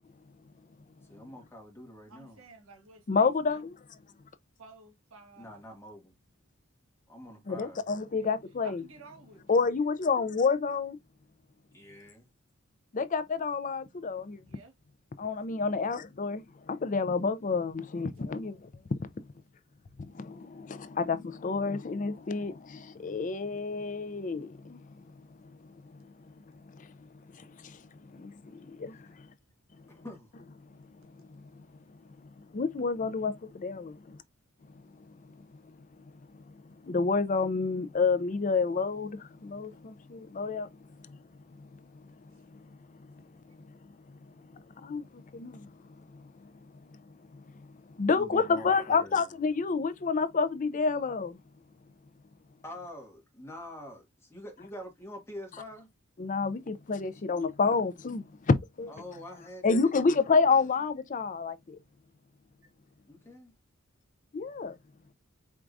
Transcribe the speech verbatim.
See, I'm on Call of Duty right I'm now. Saying, like, what's mobile though? Four, five. Nah, not mobile. I'm on the five. Well, that's the only thing I can play. I can or you what you on Warzone? Yeah. They got that online too though here. Yeah. On I mean on the App Store. I'm gonna download both of them. Shit. I got some storage in this bitch. Hey. Let me see. Which Warzone do I supposed to download? The Warzone uh, media and load, load some shit, loadout. I don't fucking know. Duke, what the fuck? I'm talking to you. Which one I'm supposed to be downloading? Oh no, so you got you got a, you on P S five? No, we can play that shit on the phone too. Oh, I had. And you can we can play online with y'all like that. You can? Yeah.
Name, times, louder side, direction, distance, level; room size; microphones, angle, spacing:
voice 1, 1.0-2.5 5.4-6.1 7.1-7.9 11.7-12.3 29.1-29.2 29.9-30.3 48.1-49.4 52.6-55.9 58.9-60.7 63.1-63.5, left 1 dB, 15° left, 2.0 m, -46 dB
voice 2, 2.1-3.6 4.6-5.5 7.9-8.3 8.6-9.4 14.4-14.7, right 3 dB, 80° right, 1.5 m, -53 dB
voice 3, 3.1-3.8 7.5-8.8 9.5-11.0 12.9-14.4 15.2-18.7 19.0-19.3 20.1-25.1 25.4-25.7 26.2-29.2 29.7-30.0 31.1-31.7 32.2-34.2 35.1-35.8 36.1-41.2 41.6-43.7 44.5-46.5 47.1-47.2 47.9-51.4 56.2-58.9 59.6-61.8 64.3-64.8, left 4 dB, 40° left, 0.5 m, -30 dB
4.7 x 3.6 x 2.6 m
head